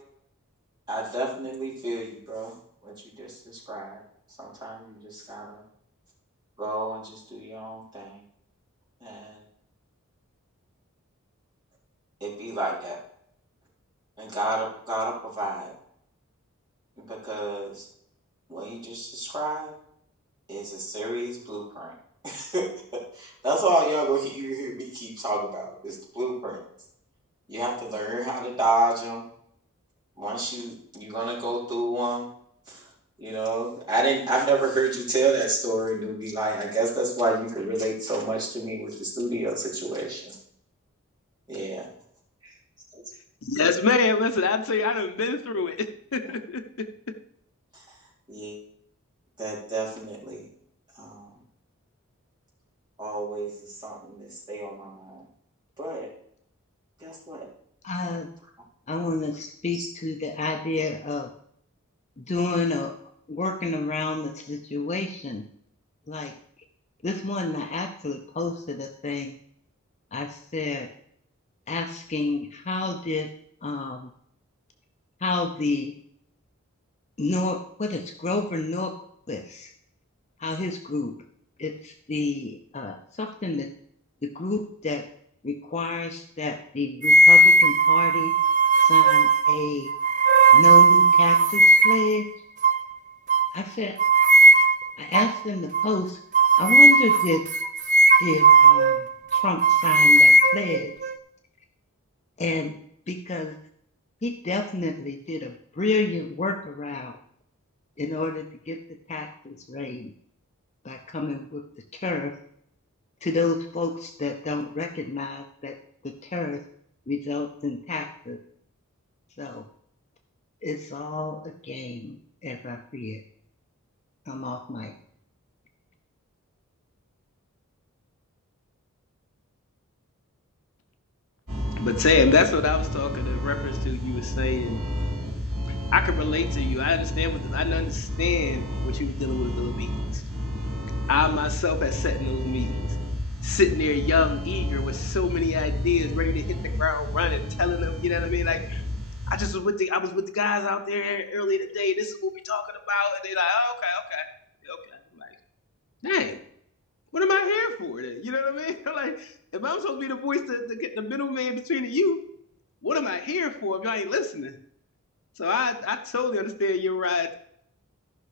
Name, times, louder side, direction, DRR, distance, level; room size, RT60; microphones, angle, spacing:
voice 1, 0.9-2.5 2.8-4.0 4.4-5.6 6.6-8.2 9.0-9.4 12.2-13.0 14.2-15.7 17.0-17.9 18.5-19.7 20.5-21.9 22.2-22.7 23.1-26.6 27.5-29.3 30.2-32.3 32.7-32.9 33.2-40.4 41.5-41.9 42.4-42.5 42.9-43.0 46.2-46.4 47.7-48.0 48.3-48.6 49.4-50.5 51.0-51.3 53.0-55.2 55.8-56.1 57.0-57.5 59.7-59.9, right 2 dB, 20° right, -5 dB, 4.0 m, -29 dB
voice 2, 43.5-45.8 46.1-46.6 131.8-134.8 135.9-138.6 138.9-140.2 141.1-142.9 143.4-146.4 146.8-148.8 149.3-154.2 154.6-155.3 156.0-156.4 157.1-162.2 162.8-164.5 165.4-167.3, left 4 dB, 70° left, 9 dB, 0.8 m, -26 dB
voice 3, 57.8-58.3 58.9-61.3 62.2-63.0 63.3-65.5 66.1-66.4 67.0-69.4 70.1-70.9 71.7-73.3 73.6-74.1 75.2-76.0 77.2-79.0 79.3-79.7 80.4-81.2 81.6-83.7 84.2-85.1 85.4-88.4 88.8-89.9 90.5-92.3 93.5-94.0 95.0-96.2 96.6-97.5 98.2-101.0 102.4-102.8 103.1-103.6 104.2-107.2 108.0-108.8 109.1-110.1 110.8-111.7 111.9-112.4 113.2-115.8 116.0-116.7 117.1-118.4 119.4-119.7 120.6-123.2 124.3-124.9, left 3 dB, 30° left, 5 dB, 0.6 m, -29 dB
sound 1, 87.0-92.1 92.6-92.8 93.3-93.5 94.0-94.9 95.1-95.3 95.7-95.9 96.3-99.0 99.3-101.1, right 3 dB, 35° right, 0.6 m, -16 dB
sound 2, 131.5-149.5, left 1 dB, 70° right, 2.9 m, -30 dB
14.0 x 5.7 x 5.0 m, 0.67 s
head